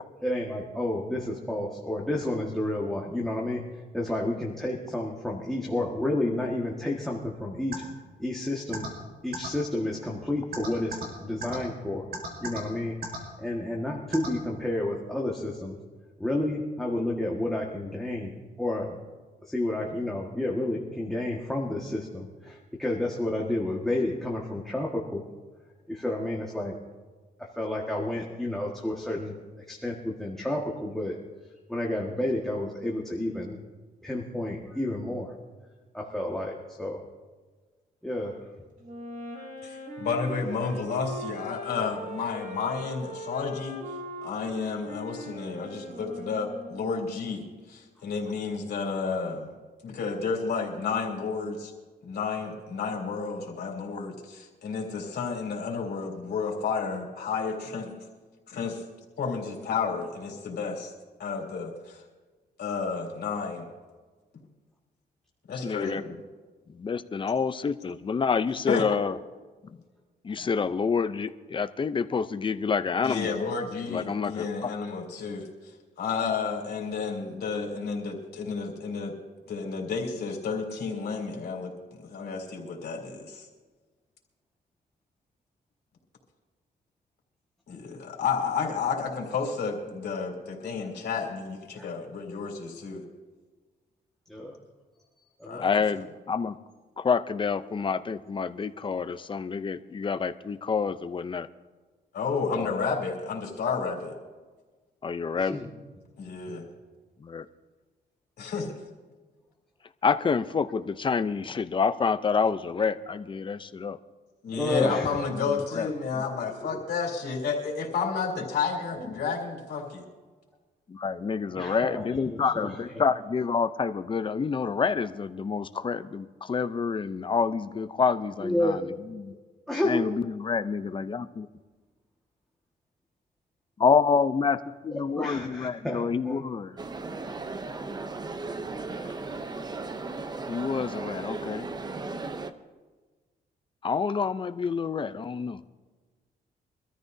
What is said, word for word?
It ain't like, oh, this is false or this one is the real one. You know what I mean? It's like we can take some from each, or really not even take something from each. Each system, each system is complete for what it's designed for. You know what I mean? And and not to be compared with other systems. Really, I would look at what I can gain, or see what I, you know, yeah, really can gain from this system. Because that's what I did with Vedic, coming from tropical. You see what I mean? It's like, I felt like I went, you know, to a certain extent within tropical, but when I got Vedic, I was able to even pinpoint even more, I felt like, so, yeah. By the way, Mount Velocity, I, uh, my Mayan astrology, I am, uh, what's the name? I just looked it up, Lord G, and it means that, uh, because there's like nine lords, nine nine worlds or nine lords, and it's the sun in the underworld, world of fire, higher trans, transformative power, and it's the best out of the uh, nine. That's yeah, best in all systems. But nah, you said uh, you said a Lord G. I think they're supposed to give you like an animal. Yeah, Lord G. Like I'm like yeah, a, an animal too. Uh, and then the and then the and the and the, the, and the date says thirteen lemon. I gotta look. I gotta see what that is. Yeah, I I I, I can post the, the the thing in chat, and you can check out what yours is too. Yeah. I had, I'm a crocodile for my, I think for my day card or something. They get, you got like three cards or whatnot. Oh, I'm the rabbit. I'm the star rabbit. Oh, you're a rabbit? Yeah. Right. I couldn't fuck with the Chinese shit though. I found out I was a rat. I gave that shit up. Yeah, I'm, I'm gonna go too, man. I'm like, fuck that shit. If, if I'm not the tiger or the dragon, fuck it. Like niggas a rat. They try to they try to give all type of good. You know, the rat is the, the most cra- the clever and all these good qualities. Like, yeah. Nah, nigga, I ain't gonna be the rat, nigga. Like y'all think. Oh, Master Peter was a rat, though. He was. He was a rat. Okay. I don't know. I might be a little rat. I don't know.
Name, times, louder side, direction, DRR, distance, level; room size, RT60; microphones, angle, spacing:
voice 1, 0.2-3.6 3.9-7.8 8.2-8.9 9.2-12.1 12.4-13.0 13.4-15.8 16.2-19.0 19.4-25.2 25.9-26.8 27.6-29.3 29.7-31.2 31.7-33.6 34.0-35.3 35.9-37.0 38.0-38.3 94.3-94.6 95.4-95.6 105.3-105.7 114.5-115.2 121.5-122.7 128.4-129.0 129.7-130.0 135.2-136.4, left 1 dB, ahead, -3 dB, 1.6 m, -30 dB
sound 1, 7.7-7.8 8.7-8.9 9.3-9.5 10.5-11.1 11.4-11.6 12.1-12.6 13.0-13.2 14.1-14.3, right 3 dB, 70° right, 4.5 m, -33 dB
Wind instrument woodwind instrument, 38.8-47.1, equal, 50° right, 4.2 m, -40 dB
voice 2, 39.6-43.9 44.2-49.5 49.8-51.7 52.0-58.0 58.5-58.8 59.2-60.9 61.2-62.0 62.6-63.7 65.5-66.1 68.7-68.8 73.0-79.2 79.5-81.7 82.0-83.5 87.7-93.0 95.5-95.7 102.1-104.2 106.2-106.7 108.4-108.8 114.4-120.1, left 5 dB, 70° left, 0 dB, 3.3 m, -31 dB
voice 3, 65.6-66.2 66.7-69.1 69.6-69.8 70.2-73.3 73.9-74.7 95.6-96.6 97.0-101.5 102.5-102.7 105.0-105.6 107.2-107.5 110.0-114.0 114.8-115.0 115.4-115.5 115.8-115.9 116.1-116.2 120.9-129.3 129.8-131.5 133.8-136.8 138.9-139.1 140.5-141.7 143.8-145.6, left 5 dB, 30° left, 11 dB, 0.6 m, -28 dB
sound 2, 136.8-142.5, right 3 dB, 25° right, 0.7 m, -36 dB
24.5 x 13.5 x 2.7 m, 1.4 s
cardioid pair, 115°, 17 cm